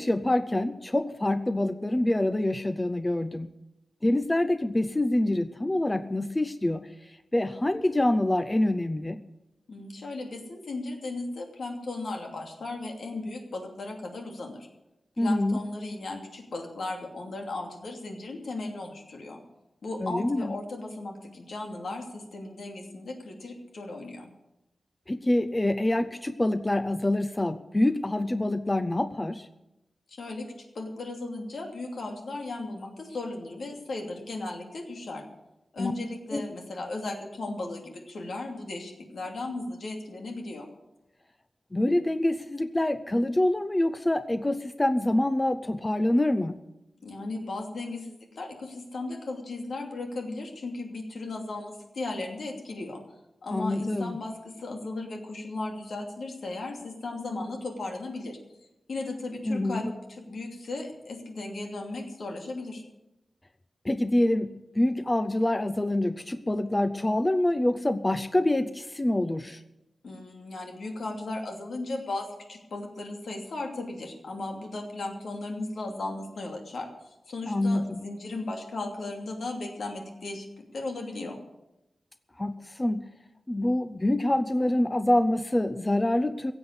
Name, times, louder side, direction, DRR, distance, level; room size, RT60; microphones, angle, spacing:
voice 1, 0.0-3.5 4.0-6.9 7.3-9.2 15.2-15.6 20.0-20.5 25.1-29.5 35.8-35.9 36.3-36.4 41.7-46.6 53.5-54.2 59.5-59.9 63.8-69.6 77.5-77.8 82.4-83.0 83.5-86.5, left 1 dB, 20° left, 11 dB, 0.6 m, -26 dB
voice 2, 9.7-14.6 15.2-19.4 19.8-24.3 30.1-30.5 30.7-35.2 35.7-40.7 47.0-53.0 53.4-58.4 58.9-62.8 70.0-76.9 77.3-80.5 80.7-81.4, left 2 dB, 80° left, 2 dB, 2.8 m, -36 dB
16.5 x 7.9 x 8.2 m, 0.92 s
wide cardioid pair, 110°, 0 cm